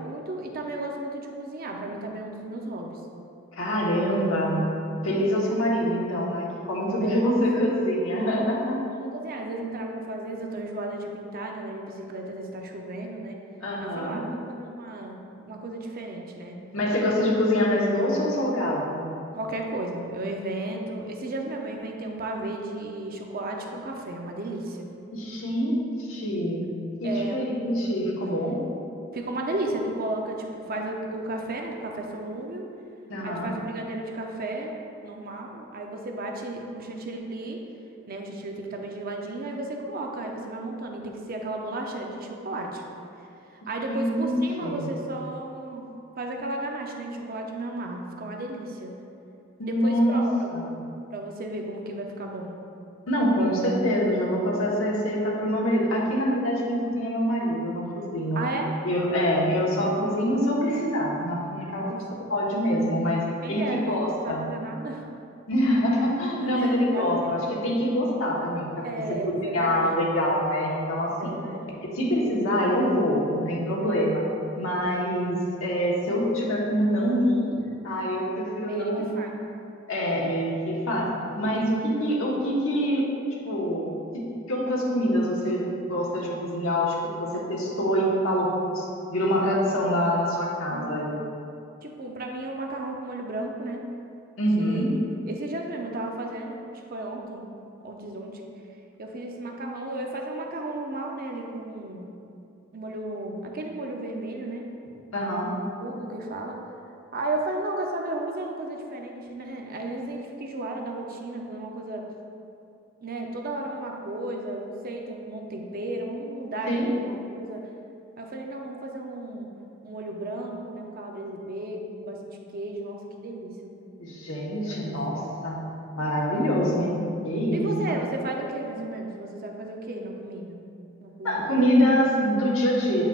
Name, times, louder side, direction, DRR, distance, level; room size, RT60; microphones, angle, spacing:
voice 1, 0.0-3.0 7.0-7.4 8.9-13.4 13.8-16.6 19.3-24.9 27.0-27.4 29.1-32.6 33.2-34.8 35.0-37.6 38.1-42.9 43.2-45.9 46.2-48.9 49.6-50.5 51.1-52.6 58.3-58.8 61.8-62.0 63.4-65.1 66.4-67.2 68.8-70.0 71.2-71.7 74.9-75.0 78.7-79.6 81.4-82.4 90.7-91.2 91.8-93.8 94.6-97.5 97.8-98.5 99.0-102.1 102.7-104.7 105.3-106.6 107.1-112.1 113.0-117.6 118.2-119.5 119.8-123.7 124.6-125.0 127.5-130.6 131.0-131.5, right 2 dB, 45° right, 1 dB, 0.6 m, -34 dB
voice 2, 3.5-4.6 5.0-8.8 13.6-14.2 16.7-19.1 25.1-26.7 27.0-28.6 33.1-33.5 43.9-44.3 44.6-44.9 49.6-50.2 50.5-50.8 53.1-58.4 58.8-61.9 62.3-64.4 65.5-68.8 69.5-71.3 71.9-74.2 74.6-77.5 77.8-79.0 79.9-81.7 82.0-83.1 83.4-84.2 84.5-91.1 94.4-94.9 105.1-105.5 116.7-116.9 124.0-125.6 125.9-128.0 131.2-133.0, equal, 80° left, -4 dB, 1.2 m, -25 dB
8.4 x 5.5 x 2.4 m, 2.6 s
head